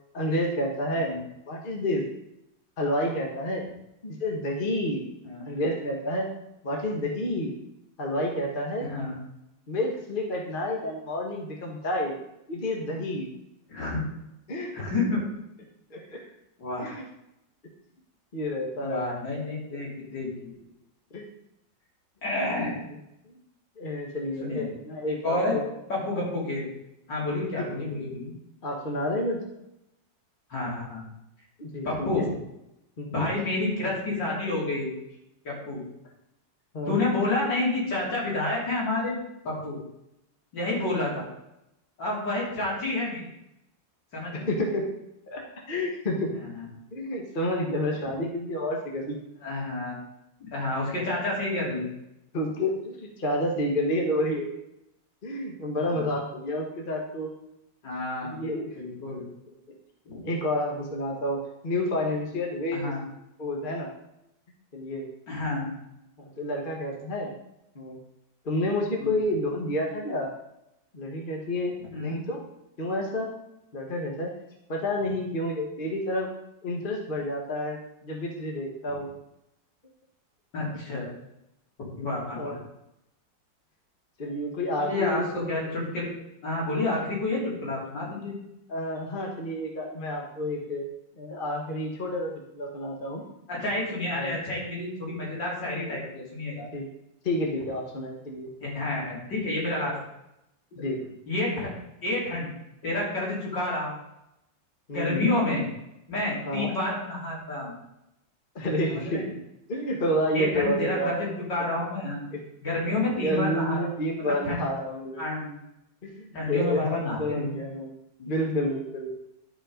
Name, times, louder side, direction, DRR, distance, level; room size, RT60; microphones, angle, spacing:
voice 1, 0.1-1.1 1.5-2.0 2.8-3.6 4.0-5.1 5.4-6.3 6.6-7.5 8.0-8.9 9.7-12.1 12.5-13.3 14.5-14.7 15.9-16.2 16.8-17.0 18.3-19.0 21.1-21.3 22.9-23.0 23.2-23.3 23.8-25.6 27.8-27.9 28.6-29.4 31.6-32.3 33.0-33.3 36.7-37.0 44.3-44.9 45.3-46.3 46.9-49.2 52.3-54.5 55.2-57.3 58.3-58.8 60.2-61.4 61.6-62.9 63.4-63.9 64.7-65.1 66.2-67.3 67.7-68.0 68.4-70.3 70.9-71.7 72.0-72.4 72.8-73.3 73.7-74.3 74.7-76.3 76.6-79.1 80.6-80.8 82.4-82.6 84.2-85.2 88.7-90.8 91.2-93.2 94.1-94.4 96.7-96.9 97.2-98.5 100.7-101.1 104.9-105.3 106.5-106.7 108.5-109.2 109.7-111.2 111.8-111.9 112.3-112.4 113.2-115.2 116.0-117.9 118.3-119.1, left 1 dB, 30° left, 1 dB, 1.3 m, -29 dB
voice 2, 8.8-9.2 13.7-14.0 14.7-15.2 16.6-17.0 18.8-20.5 22.2-22.7 24.4-24.7 25.1-25.6 25.9-26.7 27.1-28.3 30.5-31.0 31.8-32.3 33.1-34.9 35.4-35.8 36.9-39.2 39.4-39.8 40.5-41.3 42.0-43.2 44.1-44.5 46.5-46.6 49.4-49.9 50.4-51.9 55.7-56.1 57.8-58.4 58.7-59.2 60.1-60.2 62.7-63.0 65.3-65.7 69.0-69.1 71.9-72.2 80.5-81.1 82.0-82.6 84.8-86.1 86.4-88.4 93.5-96.7 98.6-99.9 100.7-100.8 101.3-101.7 102.0-102.5 102.8-103.9 104.9-105.6 106.1-107.8 108.9-109.3 110.3-112.3 112.6-113.8 114.2-114.6 115.2-115.5 116.3-117.6 118.2-118.3, left 2 dB, 70° left, -5 dB, 4.0 m, -29 dB
11.5 x 5.4 x 5.0 m, 0.86 s
omnidirectional pair, 2.0 m